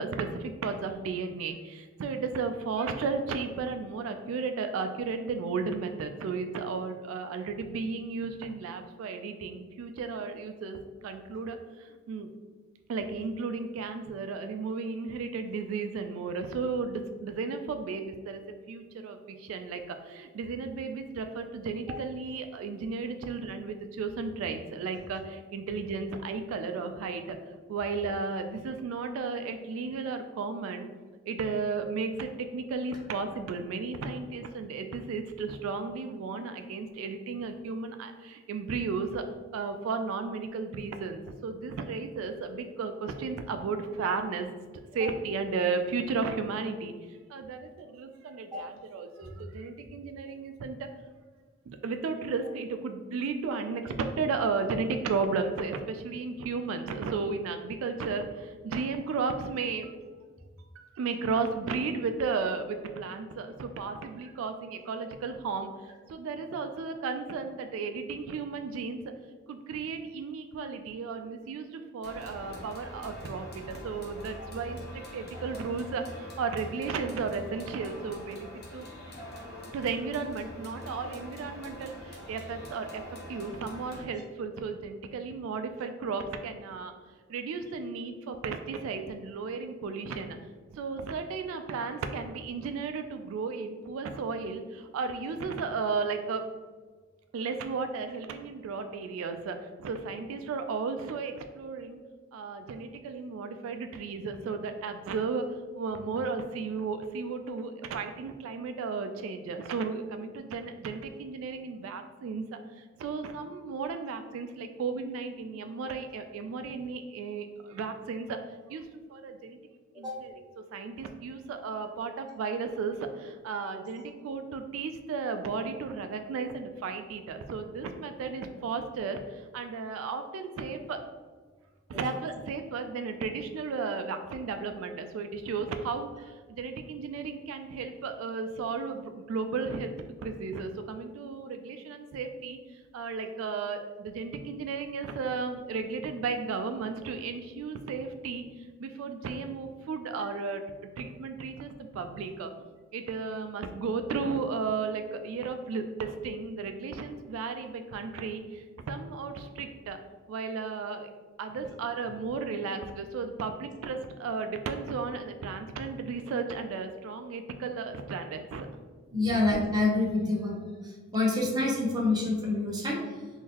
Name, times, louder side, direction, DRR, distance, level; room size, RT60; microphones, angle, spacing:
voice 1, 0.0-10.8 11.0-12.3 12.9-27.4 27.7-30.9 31.3-39.2 39.5-44.5 44.9-46.9 47.3-50.9 51.7-59.9 60.8-65.7 66.1-69.0 69.5-78.9 79.7-83.0 83.3-86.9 87.3-90.4 90.7-96.4 97.3-102.0 102.3-105.4 105.7-112.5 112.8-118.4 118.7-118.8 119.1-119.6 120.0-120.3 120.7-131.0 131.9-139.9 140.2-142.6 142.9-150.6 151.0-152.5 152.9-160.0 160.3-161.1 161.4-168.7 169.2-169.4, right 4 dB, 85° right, 7 dB, 0.3 m, -34 dB
sound 1, 72.0-84.0, equal, 50° left, 0.8 m, -44 dB
voice 2, 169.1-170.6 171.1-173.0, left 2 dB, 20° right, -3 dB, 0.7 m, -27 dB
3.7 x 2.6 x 2.8 m, 1.4 s
head